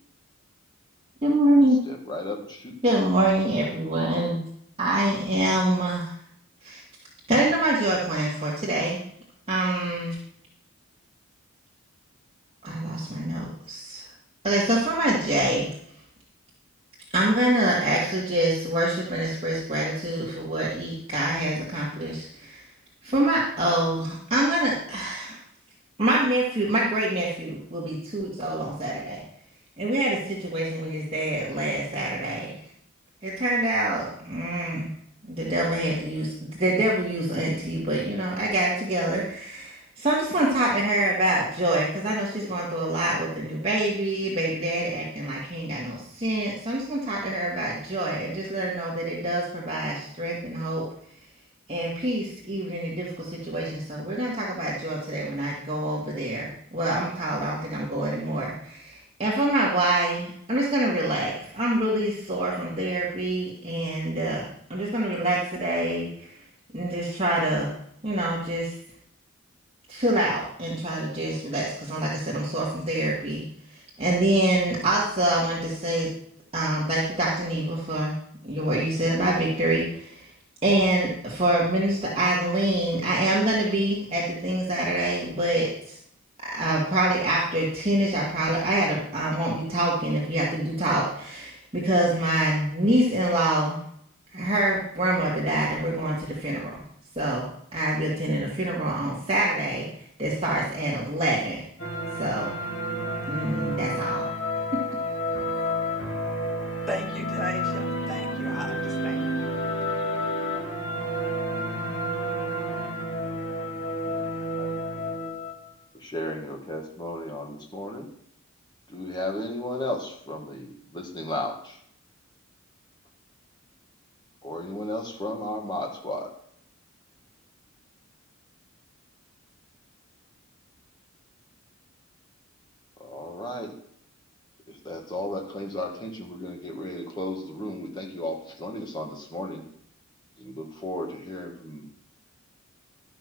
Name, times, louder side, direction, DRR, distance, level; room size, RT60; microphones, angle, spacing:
voice 1, 1.2-1.8 2.8-4.4 4.8-6.2 6.6-6.8 7.3-9.0 9.5-10.2 12.6-14.0 14.4-15.7 17.1-22.6 23.0-25.4 26.0-29.2 29.8-32.6 33.2-34.9 35.3-50.9 51.7-64.4 64.7-66.3 66.7-67.8 68.0-68.8 69.9-73.4 73.7-76.1 76.5-78.2 78.4-80.3 80.6-86.0 86.4-93.8 94.3-96.8 97.2-97.4 97.7-99.9 100.2-101.6 102.2-102.5 103.3-104.3, right 1 dB, 30° right, -6 dB, 2.0 m, -25 dB
voice 2, 1.8-2.7 114.6-115.1 115.9-118.1 118.9-121.8 124.4-126.3 133.0-133.7 134.7-139.7 140.4-141.9, left 1 dB, 20° left, 1 dB, 1.7 m, -34 dB
sound 1, 101.8-115.7, equal, 75° left, 1.9 m, -30 dB
voice 3, 106.9-109.4, equal, ahead, 0 dB, 1.5 m, -36 dB
12.0 x 6.1 x 6.2 m, 0.69 s
head